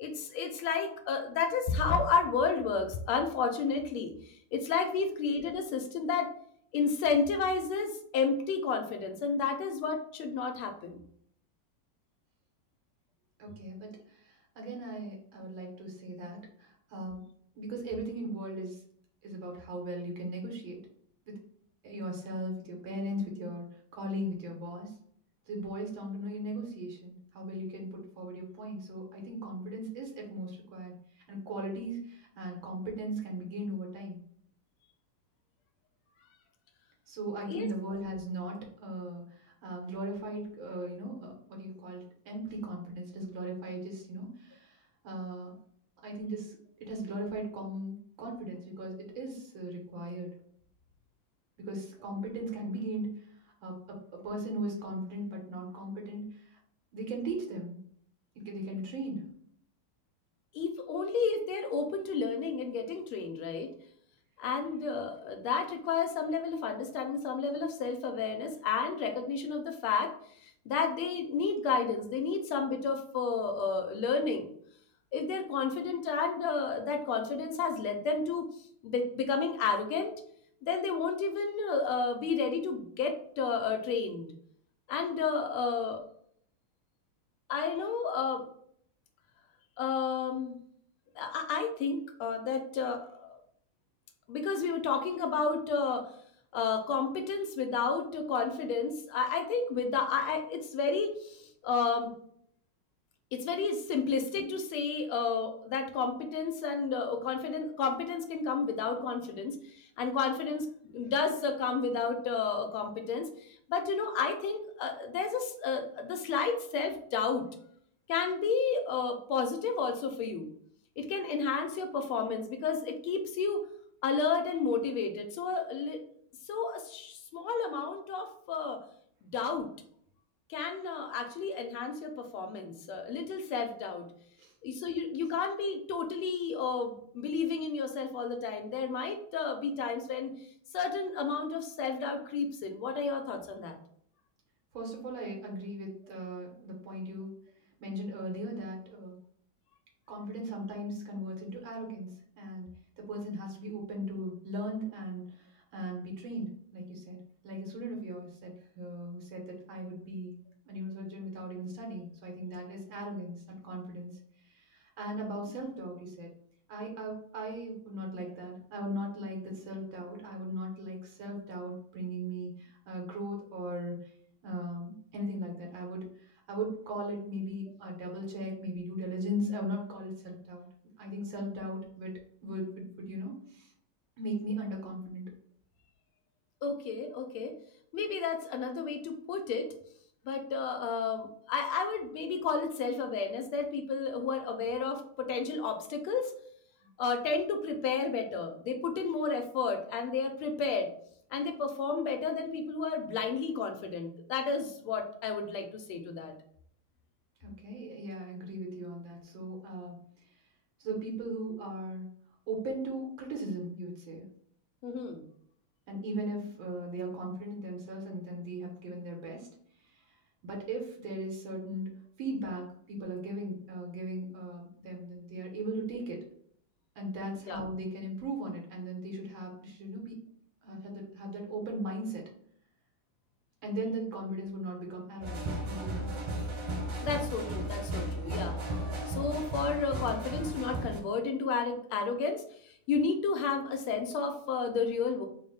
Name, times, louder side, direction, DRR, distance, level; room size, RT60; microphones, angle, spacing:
voice 1, 0.0-6.3 6.7-11.0 37.5-37.7 60.5-63.7 64.4-70.1 70.4-74.5 75.1-78.5 78.8-80.1 80.6-84.3 84.9-86.0 87.5-88.5 89.8-90.6 91.2-93.4 94.3-96.1 96.5-102.1 103.3-117.4 118.1-120.5 121.0-123.7 124.0-126.0 126.5-128.8 129.2-129.7 130.5-134.0 134.6-140.3 140.7-143.8 186.6-187.5 187.9-189.7 190.2-196.3 197.0-200.9 201.3-206.3 214.8-215.2 227.5-227.6 237.0-238.6 239.1-242.4 242.9-245.3, left 5 dB, 85° left, 5 dB, 1.5 m, -32 dB
voice 2, 13.4-17.3 17.6-18.8 19.2-20.8 21.3-21.4 21.8-23.7 23.9-24.9 25.5-31.0 31.3-34.2 37.1-45.5 46.0-50.3 51.6-56.6 56.9-57.8 58.5-59.2 134.4-134.5 144.7-147.3 147.8-149.2 150.1-152.7 153.0-157.2 157.4-160.4 160.7-164.2 164.5-166.3 166.7-174.1 174.4-180.7 181.0-182.1 182.4-183.7 184.2-185.3 207.4-210.0 210.8-212.1 212.5-214.3 215.9-219.5 219.9-220.0 220.4-221.9 222.2-226.2 227.0-230.2 230.6-232.2 233.6-236.1, right 1 dB, 70° right, 0 dB, 1.8 m, -38 dB
sound 1, 235.2-241.0, right 1 dB, 85° right, 1.8 m, -35 dB
3.9 x 2.1 x 3.8 m, 0.63 s
omnidirectional pair, 2.3 m